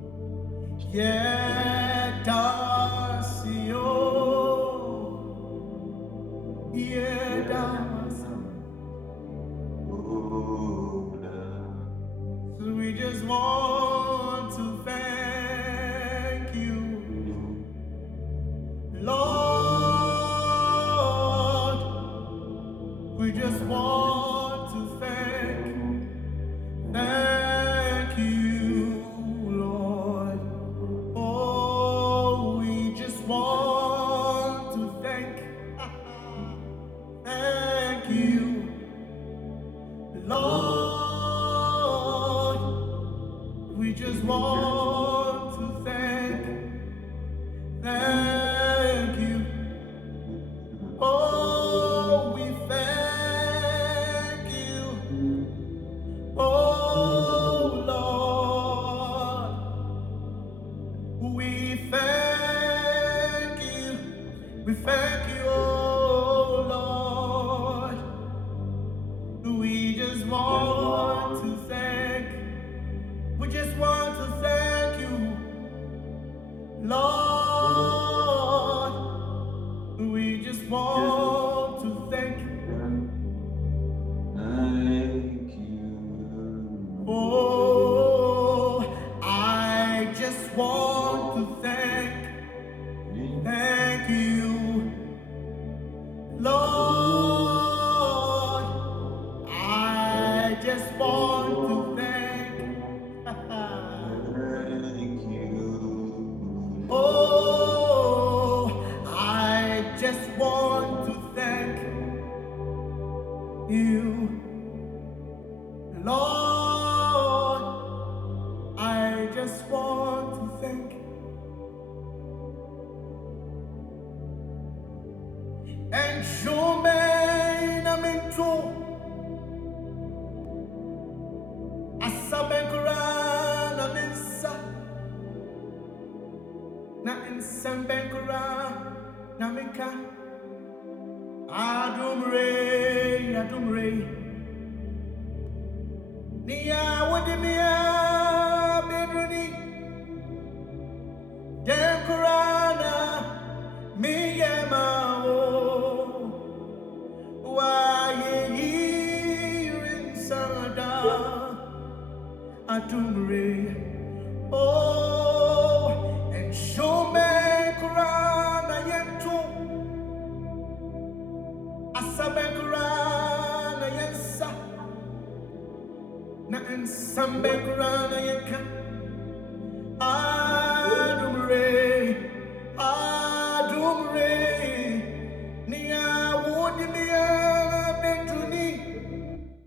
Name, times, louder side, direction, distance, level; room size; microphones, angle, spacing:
voice 1, 0.9-3.0 3.7-4.7 6.7-7.7 12.8-14.2 14.9-15.2 16.2-16.3 19.1-21.7 23.2-24.5 25.0-25.4 26.9-28.9 29.8-30.3 31.2-32.5 33.3-34.5 35.0-35.1 37.3-38.4 40.3-42.5 43.8-43.9 44.3-45.4 45.9-46.1 47.9-49.3 51.0-54.3 56.4-59.3 61.3-63.8 64.9-65.1 65.4-67.7 69.5-71.2 71.7-72.2 73.5-74.1 74.4-74.9 76.9-78.9 80.1-80.3 80.7-81.7 82.1-82.3 87.1-88.8 89.2-90.3 90.5-91.2 91.6-92.1 93.5-94.7 96.4-98.6 99.5-102.2 106.9-108.7 109.1-110.8 111.4-111.6 113.7-114.3 116.1-117.6 118.8-119.1 119.4-119.5 119.7-120.2 125.9-126.1 126.4-128.1 128.4-128.6 132.3-134.1 137.6-138.0 138.3-138.7 139.8-139.9 141.5-143.2 143.7-143.9 146.5-149.2 151.7-153.2 154.0-155.9 157.5-159.9 160.3-160.5 160.8-161.2 162.7-163.6 164.5-165.9 166.8-167.7 168.0-169.4 172.2-174.1 176.7-176.8 177.2-178.3 180.0-182.1 182.8-184.8 185.7-186.7 186.9-188.7, left 4 dB, 35° left, 1.4 m, -25 dB
voice 2, 1.5-3.5 3.8-5.0 7.3-8.9 9.2-9.3 9.8-11.9 12.3-12.4 17.1-17.6 19.2-21.9 23.3-26.1 26.8-28.2 28.6-28.9 29.4-29.8 30.1-31.1 33.3-33.7 34.0-34.5 36.4-37.0 38.1-39.1 40.4-43.2 44.0-45.7 46.0-46.7 47.9-50.9 51.3-52.3 55.1-55.5 56.9-58.8 63.2-63.3 64.8-64.9 65.5-65.7 70.5-72.0 77.6-79.9 80.9-83.1 84.3-88.1 89.6-90.3 90.7-92.0 93.1-94.1 94.7-95.1 96.7-99.5 100.0-100.5 101.0-103.0 104.0-107.8 110.4-111.1 111.6-112.2, equal, 15° right, 2.2 m, -34 dB
voice 3, 161.0-161.4 163.3-163.4 164.0-164.6 167.1-167.6 174.8-174.9 177.3-177.9 180.8-181.2 188.4-189.4, right 1 dB, 35° right, 1.5 m, -33 dB
16.5 x 6.8 x 2.3 m
supercardioid pair, 70°, 7 cm